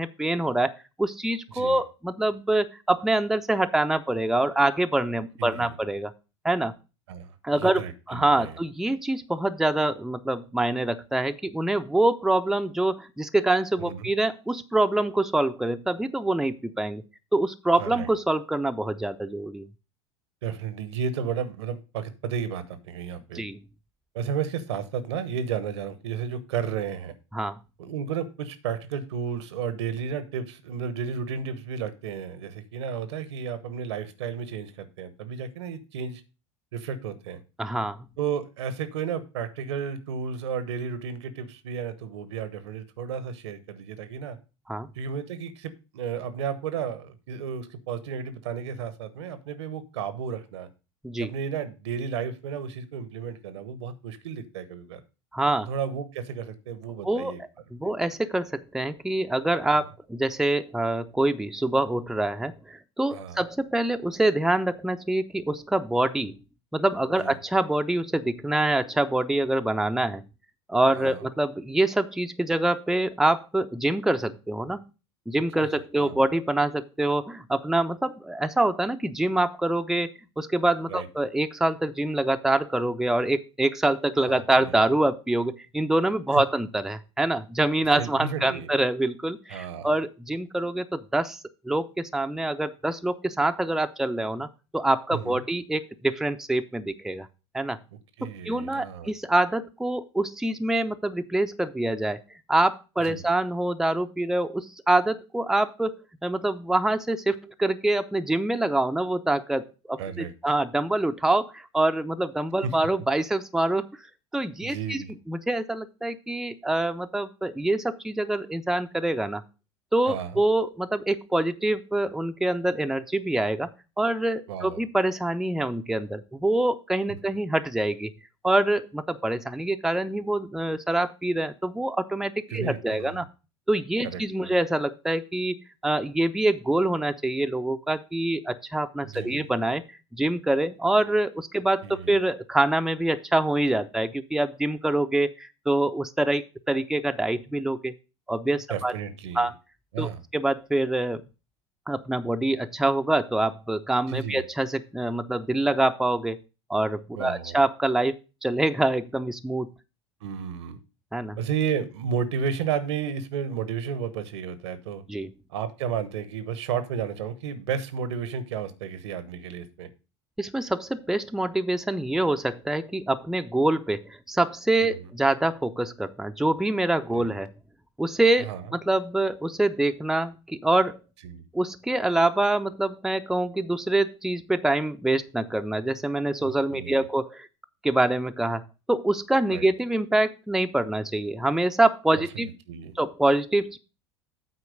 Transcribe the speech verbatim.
Pen हो रहा है, उस चीज़ को जी। मतलब अपने अंदर से हटाना पड़ेगा और आगे बढ़ने हुँ, बढ़ना हुँ। पड़ेगा, है ना? हाँ, हाँ, अगर राइट, हाँ, तो राइट। ये चीज़ बहुत ज़्यादा मतलब मायने रखता है कि उन्हें वो प्रॉब्लम जो जिसके कारण से हुँ, वो हुँ। पी रहे हैं, उस प्रॉब्लम को सॉल्व करें, तभी तो वो नहीं पी पाएँगे। तो उस हाँ, प्रॉब्लम को राइट। सॉल्व करना बहुत ज़्यादा ज़रूरी है। डेफ़िनिटली ये तो बड़ा मतलब पक पते की बात आपने कही यहाँ पे। जी। वैसे मैं इसके साथ-साथ ना ये जानना चाह रहा हूँ कि जैसे जो कर रहे हैं, हाँ। उनको ना कुछ प्रैक्टिकल टूल्स और डेली ना टिप्स मतलब डेली रूटीन टिप्स भी लगते हैं। जैसे कि ना होता है कि आप अपने लाइफ़स्टाइल में चेंज करते हैं, तभी जाके ना ये चेंज रिफ्लेक्ट होते हैं। हाँ। तो ऐसे कोई ना प्रैक्टिकल टूल्स और डेली रूटीन के टिप्स भी हैं ना, तो वो भी आप डेफ़िनेटली थोड़ा-सा शेयर कर दीजिए ताकि ना हाँ। क्योंकि मुझे लगता है कि सिर्फ़ अ, अपने आप को ना कि अ, उसके पॉज़िटिव नेगेटिव बताने के साथ-साथ में अपने पे वो काबू रखना, कि जी। अपनी ना डेली लाइफ़ में ना उस चीज़ को इम्प्लीमेंट करना, वो बहुत मुश्किल दिखता है कभी-कभार। तो हाँ। थोड़ा वो कैसे कर सकते हैं, वो वो बताइए एक बार? वो प्लीज़। ऐसे कर सकते हैं कि अगर हुँ, आप जैसे अ, कोई भी सुबह उठ रहा है, तो हाँ, सबसे पहले उसे ध्यान रखना चाहिए कि उसका बॉडी मतलब अगर जी, अच्छा बॉडी उसे दिखना है, अच्छा बॉडी अगर बनाना है और हाँ, मतलब ये सब चीज़ की जगह पे आप जिम कर सकते हो ना। जिम कर अच्छा, सकते हो, हाँ, बॉडी बना सकते हो, अपना मतलब ऐसा होता है ना कि जिम आप करोगे, उसके बाद राइट, मतलब अ, एक साल तक जिम लगातार करोगे और एक 1 साल तक हाँ लगातार जी, दारू आप पियोगे, इन दोनों में बहुत अंतर है, है ना? सही ज़मीन-आसमान का डेफ़िनिटली, अंतर है बिल्कुल। हाँ, और जिम करोगे तो दस लोग के सामने अगर दस लोग के साथ अगर आप चल रहे हो ना, तो आपका हुँ, हुँ, बॉडी एक डिफरेंट शेप में दिखेगा, है ना? तो ओके, क्यों ना हाँ, इस आदत को उस चीज़ में मतलब रिप्लेस कर दिया जाए। आप जी, परेशान हो, दारू पी रहे हो, उस आदत को आप अ, मतलब वहाँ से शिफ्ट करके अपने जिम में लगाओ ना वो ताकत। अपने करेक्ट, हाँ, डंबल उठाओ और मतलब डंबल मारो, बाइसेप्स मारो। तो ये चीज़ जी, मुझे ऐसा लगता है कि अ, मतलब ये सब चीज़ अगर इंसान करेगा ना, तो हाँ, वो मतलब एक पॉज़िटिव उनके अंदर एनर्जी भी आएगा और जो भी वाओ! परेशानी है उनके अंदर, वो कहीं न हुँ, कहीं हट जाएगी। और मतलब परेशानी के कारण ही वो अ, शराब पी रहे हैं, तो वो ऑटोमैटिकली हट डेफ़िनिटली जाएगा हाँ, ना। तो ये करेक्ट, चीज़ मुझे करेक्ट, ऐसा लगता है कि अ, ये भी एक गोल होना चाहिए लोगों का कि अच्छा अपना जी, शरीर बनाएँ, जिम करें और उसके बाद तो जी, फिर खाना में भी अच्छा हो ही जाता है क्योंकि आप जिम करोगे, तो उस तरह तरीके का डाइट भी लोगे, ऑब्वियस सा बात है। डेफ़िनिटली, हाँ, तो हाँ, उसके बाद फिर अपना बॉडी अच्छा होगा तो आप काम जी, में भी जी, अच्छा से अ, मतलब दिल लगा पाओगे और पूरा अच्छा वाओ! आपका लाइफ चलेगा एकदम स्मूथ, हुँ। है ना? वैसे ये मोटिवेशन आदमी इसमें मोटिवेशन बहुत बहुत चाहिए होता है, तो जी। आप क्या मानते हैं कि बस शॉर्ट में जानना चाहूँगा कि बेस्ट मोटिवेशन क्या होता है किसी आदमी के लिए इसमें? इसमें सबसे बेस्ट मोटिवेशन ये हो सकता है कि अपने गोल पे सबसे हुँ, हुँ। ज़्यादा फ़ोकस करना, जो भी मेरा गोल है, उसे हाँ, मतलब उसे देखना कि और जी। उसके अलावा मतलब मैं कहूँ कि दूसरे चीज़ पे टाइम वेस्ट ना करना। जैसे मैंने सोशल मीडिया ओके, को के बारे में कहा, तो उसका राइट, नेगेटिव इम्पैक्ट नहीं पड़ना चाहिए। हमेशा पॉज़िटिव डेफ़िनिटली। तो पॉज़िटिव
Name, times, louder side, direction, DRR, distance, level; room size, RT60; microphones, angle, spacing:
voice 1, 0.0-6.1 6.4-6.7 7.4-17.0 17.3-19.7 23.3-23.6 27.3-27.6 37.6-38.0 44.7-44.9 51.0-51.3 55.3-55.7 57.0-57.3 57.7-66.3 66.7-70.2 70.7-74.8 75.3-91.4 91.6-94.5 94.7-97.3 97.5-97.8 98.2-102.2 102.5-113.9 114.3-119.4 119.9-123.7 124.0-128.1 128.4-133.3 133.7-135.6 135.8-139.8 140.2-147.9 148.3-148.9 149.3-149.5 150.0-151.2 151.9-156.4 156.7-159.7 161.1-161.4 165.1-165.3 170.4-177.5 178.0-181.0 181.5-187.5 187.8-192.5 193.0-193.8, right 1 dB, 5° right, 8 dB, 0.7 m, -25 dB
voice 2, 5.4-5.7 7.1-8.6 13.8-14.1 17.8-18.1 20.4-23.4 24.1-27.1 27.8-36.2 36.7-37.4 38.2-44.4 44.9-50.7 51.2-55.0 55.7-57.4 57.8-57.9 63.1-63.4 67.2-67.3 71.0-71.2 75.6-76.2 80.9-81.1 84.3-84.7 86.3-86.4 87.9-88.7 89.5-89.9 95.1-95.4 98.2-99.1 103.0-103.2 110.0-110.3 112.6-112.8 114.6-115.1 120.1-120.3 124.5-124.8 127.1-127.2 132.5-133.2 134.0-134.5 139.0-139.5 141.8-142.1 148.7-149.5 149.9-150.2 154.1-154.4 157.1-157.6 160.2-160.8 161.4-165.0 165.5-169.9 174.8-175.1 177.1-177.3 178.4-178.6 181.2-181.4 186.4-187.0 189.5-189.7 192.1-192.9, right 7 dB, 70° right, 13 dB, 1.1 m, -33 dB
8.3 x 4.5 x 6.5 m, 0.31 s
hypercardioid pair, 75°, 15 cm